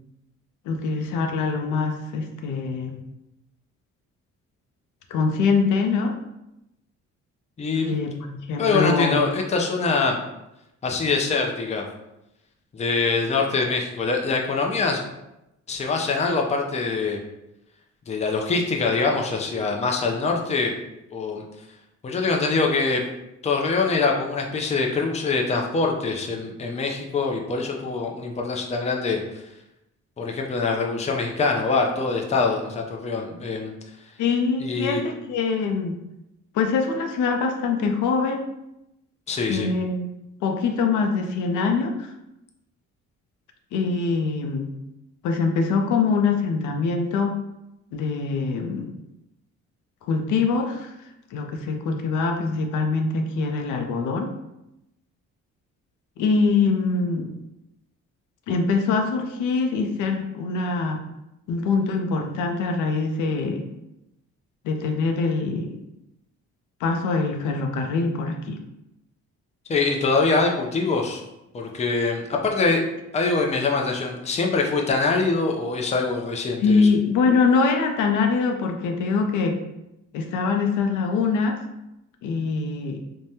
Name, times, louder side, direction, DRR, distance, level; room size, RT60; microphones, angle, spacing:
voice 1, 0.7-3.0 5.1-6.1 7.8-9.2 34.2-36.0 36.5-38.4 39.5-40.1 40.4-42.1 43.7-44.7 45.2-47.3 47.9-48.9 50.1-50.9 51.3-54.3 56.2-57.3 58.5-61.0 61.5-63.7 64.6-65.8 66.8-68.6 76.6-79.6 80.1-81.6 82.2-83.0, left 4 dB, 80° left, 4 dB, 0.5 m, -23 dB
voice 2, 7.6-7.9 8.6-10.2 10.8-11.8 12.7-15.0 15.7-17.2 18.1-20.7 21.1-21.4 22.0-23.0 23.4-29.2 30.2-33.7 34.6-35.0 39.3-39.7 69.7-71.2 71.5-72.8 73.1-76.9, left 4 dB, 25° left, 1 dB, 0.4 m, -24 dB
3.3 x 2.2 x 2.7 m, 0.89 s
cardioid pair, 90°, 30 cm